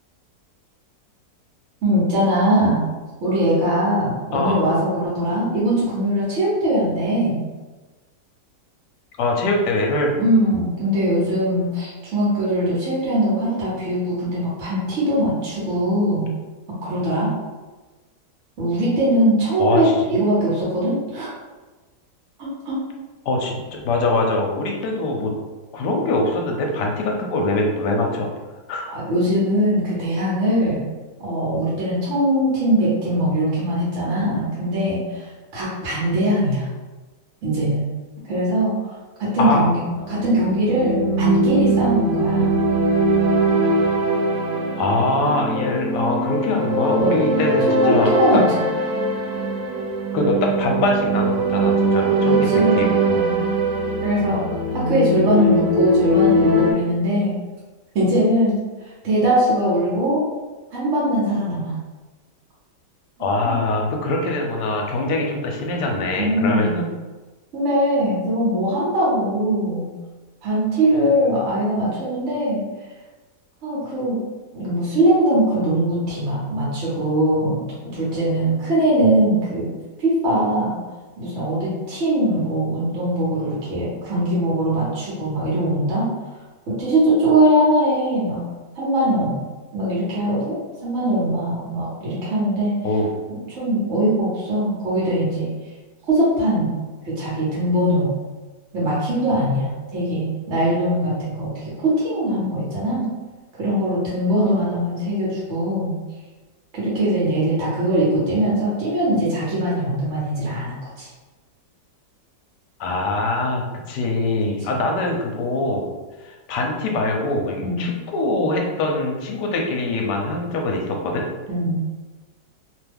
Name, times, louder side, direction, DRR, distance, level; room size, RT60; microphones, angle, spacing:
voice 1, 1.8-2.8 3.2-7.4 10.2-16.3 16.8-17.3 18.6-21.3 22.4-22.8 28.9-30.8 31.2-36.7 37.4-37.9 38.2-38.9 39.2-39.8 40.1-42.5 47.0-47.1 47.7-48.4 52.4-53.4 54.0-54.4 54.7-57.3 57.9-58.5 58.8-60.2 60.7-61.7 63.5-63.6 66.2-66.9 67.5-69.9 70.4-72.6 73.6-74.2 74.5-77.6 77.9-79.7 80.0-80.8 81.2-86.1 86.8-88.4 88.8-89.4 89.7-92.7 93.3-95.5 96.1-96.8 97.1-98.1 98.7-103.1 103.6-105.9 106.7-111.1 114.7-114.8 117.6-117.8 121.5-121.8, right 1 dB, 50° right, -7 dB, 1.1 m, -21 dB
voice 2, 9.2-10.1 19.6-19.8 23.3-25.3 25.7-28.3 28.7-28.9 39.4-39.7 44.8-48.2 50.1-52.9 63.2-66.8 92.8-93.1 112.8-115.9 116.2-121.3, left 2 dB, 80° left, 1 dB, 1.2 m, -23 dB
sound 1, 39.9-56.7, right 1 dB, 85° right, 1.2 m, -21 dB
3.0 x 2.2 x 3.4 m, 1.2 s
omnidirectional pair, 1.9 m